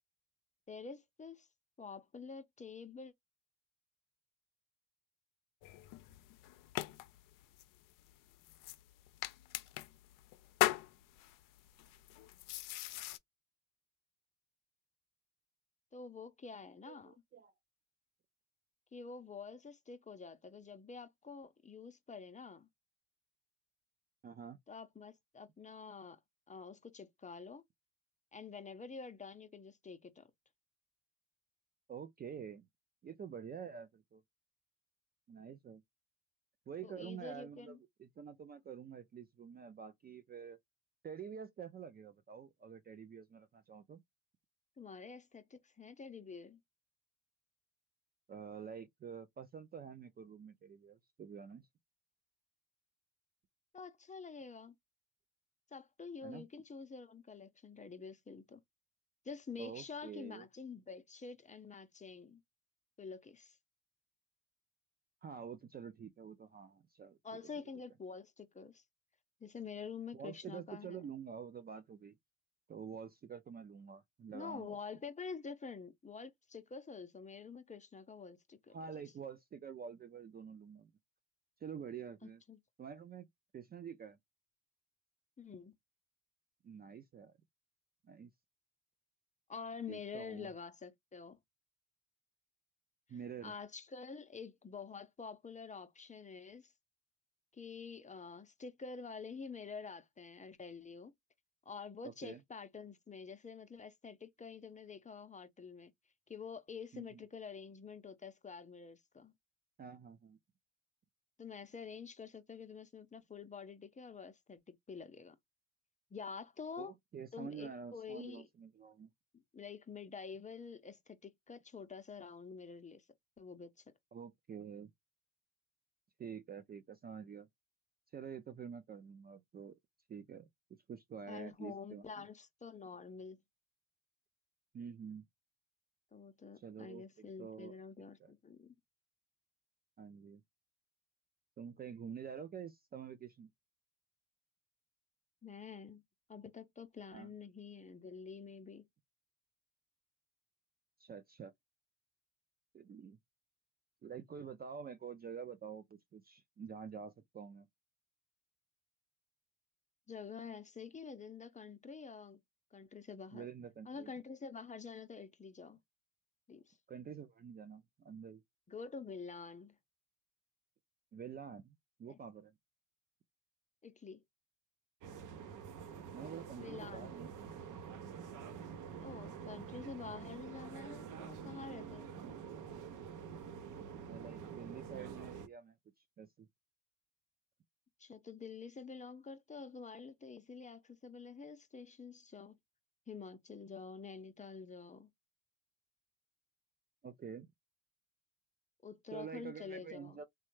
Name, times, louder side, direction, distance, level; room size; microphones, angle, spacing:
voice 1, 0.7-1.5 1.8-3.1 15.9-17.1 18.9-22.7 24.7-26.2 26.5-27.6 28.3-30.3 36.8-37.8 44.8-46.6 53.7-54.7 55.7-58.6 59.2-62.4 63.0-63.6 67.2-68.8 69.4-71.0 74.3-78.7 82.2-82.6 85.4-85.7 89.5-91.4 93.4-96.7 97.5-101.1 101.7-105.9 106.3-109.3 111.4-115.4 116.1-116.9 117.3-118.5 119.5-123.0 123.4-123.8 131.3-133.4 136.1-138.7 145.4-146.0 146.3-148.8 160.1-162.4 162.7-163.5 163.9-165.8 166.5-166.8 168.7-169.8 172.1-172.2 173.8-174.2 176.6-177.1 179.0-182.3 188.0-192.6 193.1-195.1 198.8-200.2, left 5 dB, 20° left, 0.6 m, -48 dB
sound 1, 5.6-13.2, left 16 dB, 65° left, 0.5 m, -41 dB
voice 2, 16.9-17.5 24.2-24.6 31.9-32.7 33.0-34.2 35.3-35.8 36.7-40.6 41.0-44.0 48.3-51.7 56.2-56.4 59.6-60.5 65.2-67.2 70.1-72.2 72.7-74.8 78.7-80.9 81.6-82.4 82.8-83.3 83.5-84.2 86.6-87.3 88.0-88.3 89.9-90.5 93.1-93.5 102.0-102.4 106.9-107.2 109.8-110.4 116.8-119.1 124.1-124.9 126.2-127.5 128.1-129.7 130.1-130.5 130.9-132.2 134.7-135.2 136.6-137.7 138.2-138.3 140.0-140.4 141.6-143.5 147.1-147.3 151.0-151.5 152.7-153.2 154.0-157.7 163.3-164.1 166.9-168.4 171.1-172.5 176.1-177.3 184.1-185.8 186.2-186.5 197.0-197.5 199.1-200.2, right 7 dB, 30° right, 0.4 m, -48 dB
sound 2, 175.0-185.5, right 7 dB, 60° right, 0.7 m, -47 dB
3.2 x 2.2 x 3.1 m
supercardioid pair, 80°, 35 cm